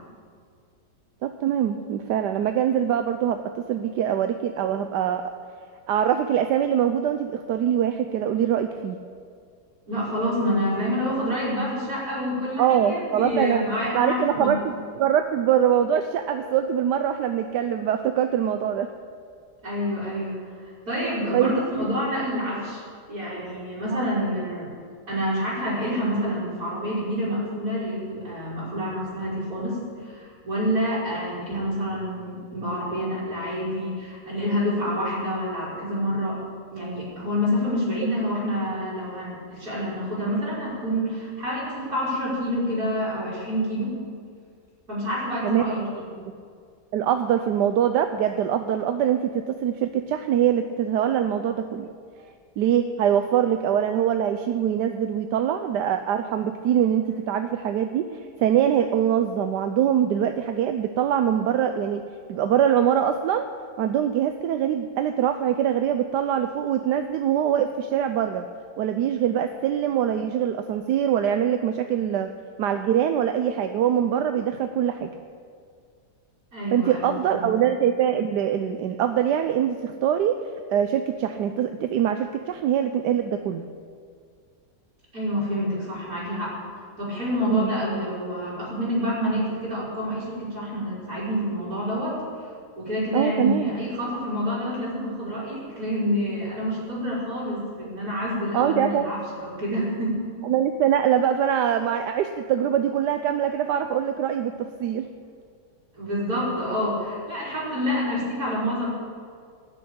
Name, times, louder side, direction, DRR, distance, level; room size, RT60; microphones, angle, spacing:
voice 1, 1.2-5.3 5.9-9.0 12.6-13.6 13.9-14.6 15.0-18.9 21.3-21.6 23.9-24.1 45.4-46.0 46.9-51.9 52.6-62.0 62.3-63.5 63.8-68.4 68.8-72.3 72.6-75.1 76.7-80.4 80.7-83.6 87.5-87.7 93.1-93.7 98.5-99.1 100.4-104.5 104.8-105.1, right 9 dB, 90° right, 7 dB, 1.3 m, -23 dB
voice 2, 9.9-14.5 19.6-22.8 23.1-24.7 25.1-36.4 36.7-44.0 44.9-45.8 76.5-77.5 85.1-86.6 87.0-92.1 92.8-100.2 105.9-108.9, equal, 60° right, -10 dB, 4.9 m, -27 dB
18.5 x 6.9 x 8.6 m, 2.2 s
omnidirectional pair, 1.8 m